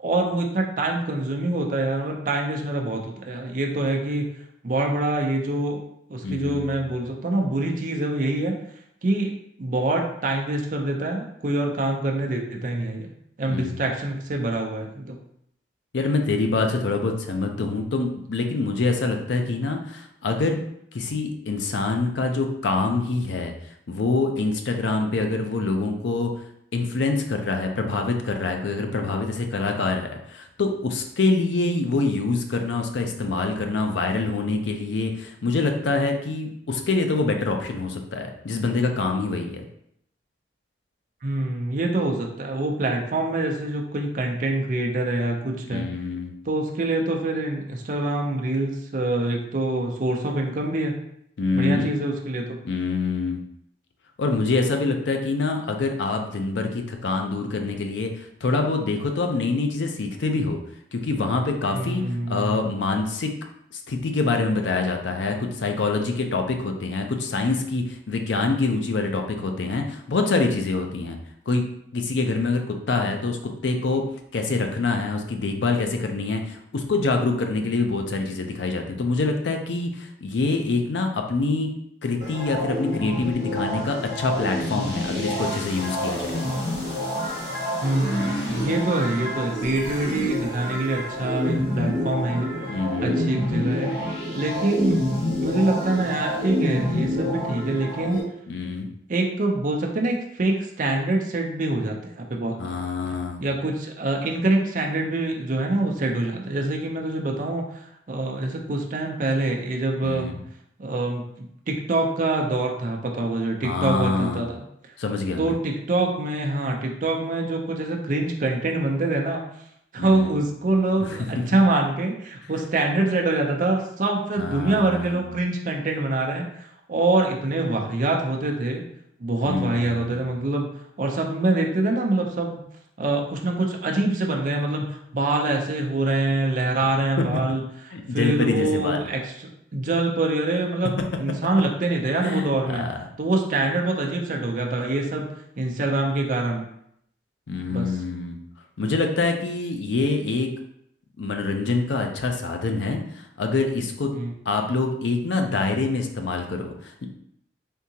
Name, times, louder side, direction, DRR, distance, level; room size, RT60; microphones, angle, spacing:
voice 1, 0.0-4.2 4.6-5.8 6.1-8.6 9.0-9.3 9.6-13.1 13.4-15.2 41.2-45.9 46.4-50.9 51.5-52.6 61.7-62.6 87.8-92.5 93.0-93.9 94.3-95.1 95.4-98.2 99.1-102.7 103.4-107.7 108.1-110.3 110.8-111.2 111.7-114.6 115.4-119.4 119.9-128.8 129.2-130.7 131.0-132.6 133.0-137.6 138.1-142.9 143.2-145.3 145.6-146.6 147.7-147.9 154.1-154.3, right 2 dB, 45° right, 1 dB, 0.5 m, -25 dB
voice 2, 6.2-6.8 13.5-13.8 15.9-20.6 20.9-23.5 23.9-26.3 26.7-39.7 45.7-46.3 51.4-51.9 52.6-53.4 54.2-60.6 60.9-63.3 63.9-71.2 71.5-71.7 71.9-74.0 74.3-81.7 82.0-86.4 92.7-93.2 98.5-98.9 102.6-103.4 110.0-110.4 113.6-114.4 115.0-115.5 120.0-120.3 124.4-125.3 129.4-130.3 137.2-137.4 137.9-139.0 142.2-143.0 147.5-148.4 148.8-150.5 151.2-154.1 154.5-157.1, left 3 dB, 85° left, 4 dB, 0.5 m, -25 dB
sound 1, 82.2-98.2, left 1 dB, 40° left, 1.3 m, -28 dB
3.6 x 2.7 x 2.8 m, 0.72 s
head